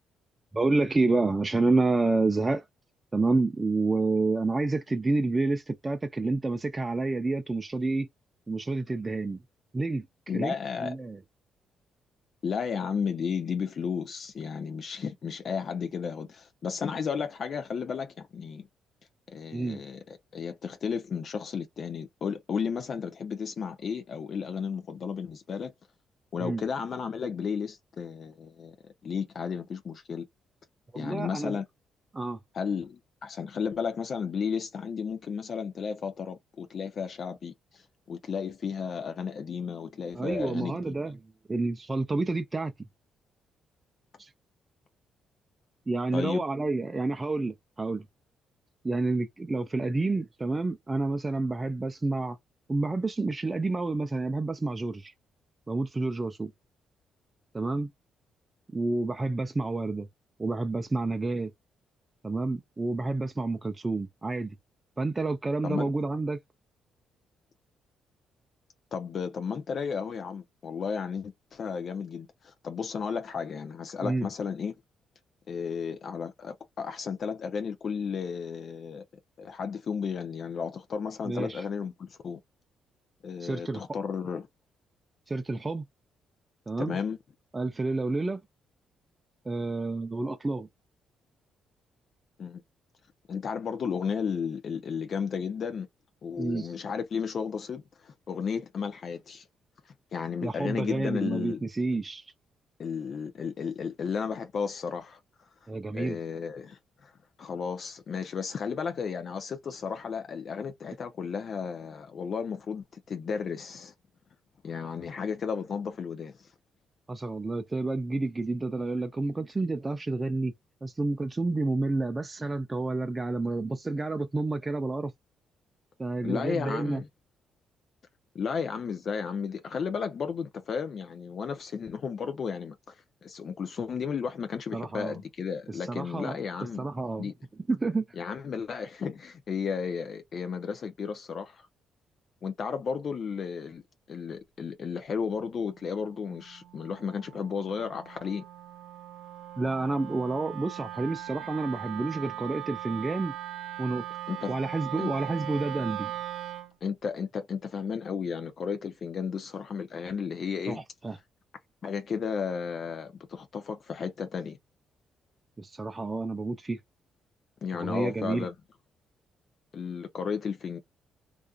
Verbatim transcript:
بقول لك ايه بقى عشان انا زهقت. تمام، وانا عايزك تديني البلاي ليست بتاعتك اللي انت ماسكها عليا ديت ومش راضي ايه ومش راضي تديهاني. لينك لينك لا بالله. لا يا عم، دي دي بفلوس يعني، مش مش اي حد كده ياخد. بس انا عايز اقول لك حاجه، خلي بالك يعني. امم آه، هي بتختلف من شخص للتاني. قول قول لي مثلا انت بتحب تسمع ايه، او ايه الاغاني المفضله بالنسبه لك؟ ولو امم كده يا عم انا اعمل لك بلاي ليست آه، ليك عادي، مفيش مشكله. يعني والله انا مثلا، اه هل احسن؟ خلي بالك مثلا البلاي ليست عندي ممكن مثلا تلاقي فيها طرب، وتلاقي فيها شعبي، وتلاقي فيها اغاني قديمه، وتلاقي فيها ايوه، ما اغاني هو انا جديده. ده الخلطبيطه دي بتاعتي. يعني روق طيب. عليا، يعني هقول لك هقول لك يعني نك- لو في القديم تمام، انا مثلا بحب اسمع. ما بحبش مش القديم قوي مثلا، يعني بحب اسمع جورج. بموت في جورج وسوف. تمام. وبحب اسمع ورده. وبحب اسمع نجاة. تمام، وبحب اسمع ام كلثوم عادي. فانت لو الكلام طب ده ما موجود عندك. طب طب ما انت رايق اهو يا عم، والله يعني انت جامد جدا. طب بص، انا اقول لك حاجه، يعني هسالك امم مثلا ايه, إيه على احسن ثلاث اغاني لكل آه، حد فيهم بيغني. يعني لو هتختار مثلا ثلاث ماشي. اغاني لام كلثوم، إيه سيره الحب. تختار؟ سيره الحب. تمام. تمام. الف ليله وليله. آه والاطلال. مم. انت عارف برضو الاغنيه ال- ال- اللي جامده جدا، مم. ومش عارف ليه مش واخده صيت، اغنيه امل حياتي. يعني من يا حب الاغاني جدا غالي ما ال- بيتنسيش. ال- ال- ال- اللي انا بحبها الصراحه. يا جميل. آه، خلاص ماشي، بس خلي بالك يعني الست الصراحة، لا الأغاني بتاعتها كلها والله المفروض تتدرس، يعني حاجة كده بتنظف الودان. حصل والله، تلاقي بقى الجيل الجديد ده طالع يقول لك ام كلثوم دي ما بتعرفش تغني، اصل ام كلثوم دي ممله، بس انا انت هو اللي ارجع لما بص ارجع لها بطن امك كده بالقرف. ده لا جلابيه يا تضايقنا. عم، لا يا عم، ازاي يا عم؟ دي خلي بالك برضو، انت فاهم يعني، وانا في سنهم برضو يعني ما- بس ام كلثوم دي من الواحد ما كانش الصراحه بيحبها اه. قد كده، لكن لا الصراحه يا عم. الصراحه اه. دي يا عم لا هي هي هي مدرسة كبيرة الصراحة. وانت عارف برضو اللي, اللي, اللي حلو برضو، وتلاقيه برضو مش من الواحد ما كانش بيحبه وهو صغير، عبد الحليم. لا انا ولا بص، عبد الحليم الصراحه انا ما بحبلوش غير قارئة الفنجان ونقطه. انت وعلى حسب وعلى حسب وداد قلبي. انت انت انت فاهمان قوي، يعني قارئة الفنجان دي الصراحة من الاغاني اللي هي ايه، تحفه. حاجة كده بتخطفك في حتة تانية. الصراحه اه انا بموت فيها. يعني اغنيه اه جميله. فعلا. قارئة الفنجان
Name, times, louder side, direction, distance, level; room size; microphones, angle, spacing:
voice 1, 0.5-2.6 3.1-8.1 8.5-9.4 9.7-10.1 10.3-11.2 19.5-19.8 26.4-26.6 30.9-31.5 32.1-32.4 40.1-41.2 41.5-42.7 44.2-44.3 45.9-48.0 48.8-52.4 52.7-55.1 55.7-56.5 57.5-57.9 58.7-60.1 60.4-61.5 62.2-64.5 65.0-66.4 74.0-74.3 81.2-81.6 83.4-83.8 85.3-85.8 86.7-87.0 87.5-88.4 89.5-90.7 96.4-96.7 100.4-102.3 105.7-106.2 117.1-120.5 120.8-125.1 126.0-127.0 134.7-135.1 135.7-136.4 136.6-137.3 137.7-138.0 149.6-153.3 153.8-154.0 154.5-156.1 160.7-161.2 165.6-166.8 167.7-168.5, right 3 dB, 25° right, 0.4 m, -29 dB
voice 2, 10.3-10.9 12.4-18.7 19.3-25.7 26.3-28.8 29.0-30.3 30.9-31.6 32.5-40.9 46.1-46.4 65.6-65.9 68.9-74.7 75.5-79.0 79.4-82.4 83.2-84.5 86.8-87.2 92.4-92.6 93.3-95.9 96.2-99.5 99.8-101.6 102.8-105.7 105.9-107.1 107.4-113.9 114.6-116.5 126.2-127.1 128.3-136.9 137.2-137.3 138.2-141.7 142.4-143.8 144.1-148.4 154.3-154.6 155.0-155.1 156.8-160.8 161.1-161.2 161.8-164.6 167.6-168.5 169.7-170.8, left 6 dB, 55° left, 0.4 m, -33 dB
Wind instrument woodwind instrument, 145.2-156.8, right 12 dB, 80° right, 0.6 m, -40 dB
2.4 x 2.3 x 2.2 m
supercardioid pair, 70°, 0 cm